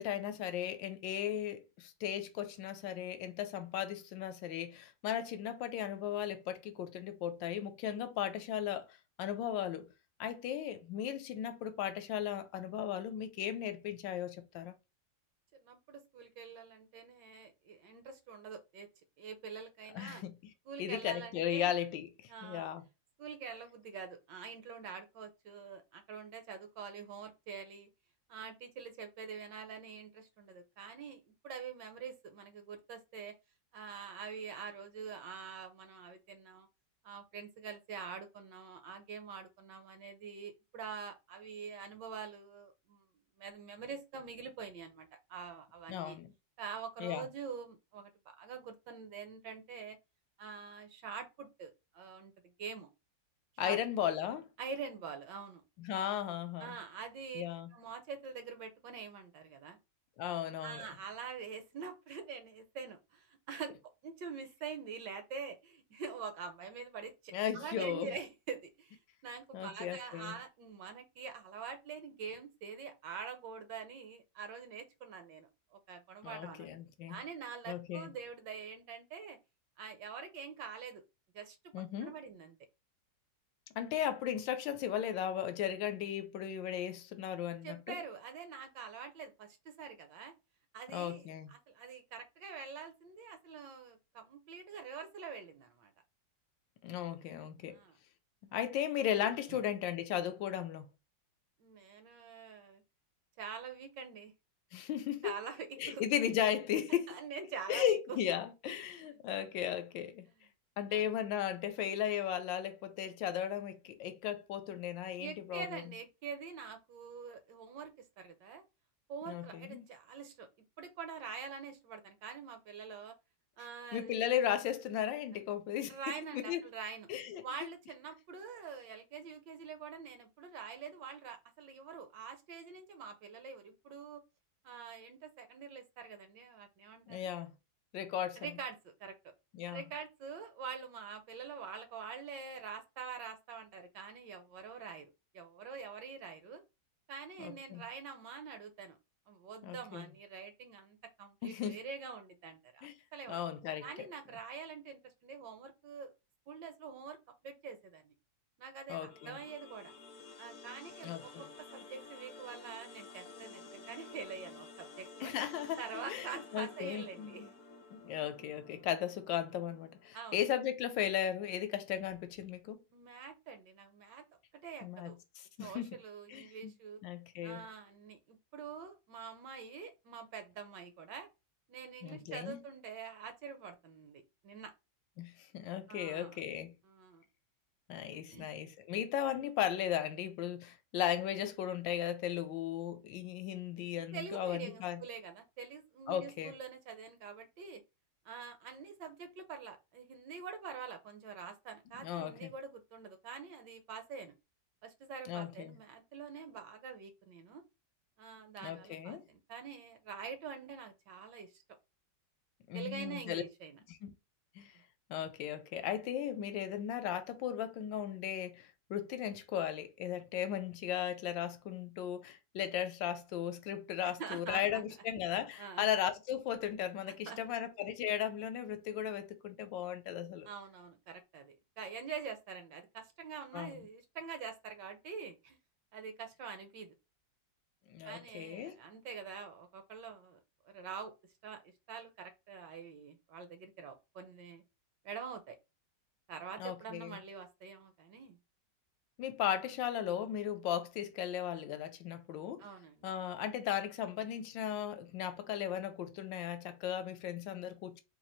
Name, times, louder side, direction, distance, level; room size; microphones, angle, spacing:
voice 1, 0.0-8.9 9.2-9.9 10.2-14.8 19.9-20.4 20.8-22.9 45.9-46.3 47.0-47.3 53.6-54.5 55.8-56.8 57.3-57.7 60.2-60.8 67.3-68.1 69.5-70.4 76.2-77.2 77.7-78.1 81.7-82.1 83.8-88.0 90.9-91.5 96.8-97.8 98.4-100.9 104.7-105.3 105.8-107.1 107.7-110.3 110.8-115.9 119.3-119.8 123.9-126.0 126.3-126.6 127.1-127.4 137.1-137.5 137.9-138.6 139.5-139.8 147.4-147.9 149.6-150.1 151.4-151.8 152.8-152.9 153.3-154.1 158.9-159.4 161.0-161.4 165.2-167.5 167.9-172.8 174.8-175.2 175.6-175.9 176.3-176.7 177.0-177.7 182.0-182.6 185.2-186.8 187.9-195.0 196.1-196.5 202.0-202.5 205.3-205.8 208.6-209.2 212.7-213.4 213.9-214.1 214.5-214.7 215.1-230.5 233.5-233.8 237.9-238.8 246.6-247.2 249.2-252.7 253.0-258.0, left 10 dB, 80° left, 1.3 m, -36 dB
voice 2, 15.5-18.9 19.2-20.2 20.7-21.7 22.3-22.7 23.2-27.9 28.3-33.3 33.7-36.7 37.0-43.0 43.4-46.2 46.6-48.1 48.4-50.0 50.4-52.9 53.6-53.8 54.6-55.6 56.6-57.4 57.7-59.8 60.6-63.8 64.0-76.7 77.1-79.4 79.8-81.0 81.3-81.7 82.0-82.6 87.6-90.3 90.7-95.9 97.7-98.0 99.5-99.6 101.6-102.8 103.4-104.3 105.2-106.0 107.1-108.2 108.7-109.2 109.5-109.7 110.3-110.5 110.9-111.0 115.2-118.6 119.1-123.1 123.6-124.2 125.3-125.4 125.9-127.1 127.4-134.2 134.6-137.3 138.4-139.1 139.7-146.6 147.1-149.0 149.3-153.4 153.8-156.1 156.5-157.2 157.4-158.1 158.6-159.9 160.4-165.3 165.8-167.5 168.1-168.2 170.1-170.4 172.9-174.2 174.5-175.2 175.6-177.0 177.4-181.3 181.7-184.7 185.9-186.4 186.8-187.2 188.3-188.5 194.1-197.8 198.2-204.3 204.8-207.6 208.2-211.6 212.7-213.8 224.0-224.8 225.6-225.9 227.1-227.4 230.4-235.6 235.9-236.9 238.0-240.4 240.6-241.1 241.4-244.6 245.0-245.6 246.3-248.4 252.6-253.1, right 6 dB, 75° right, 1.2 m, -46 dB
sound 1, 159.1-170.1, left 3 dB, 60° left, 0.8 m, -53 dB
3.1 x 2.4 x 4.2 m
omnidirectional pair, 2.0 m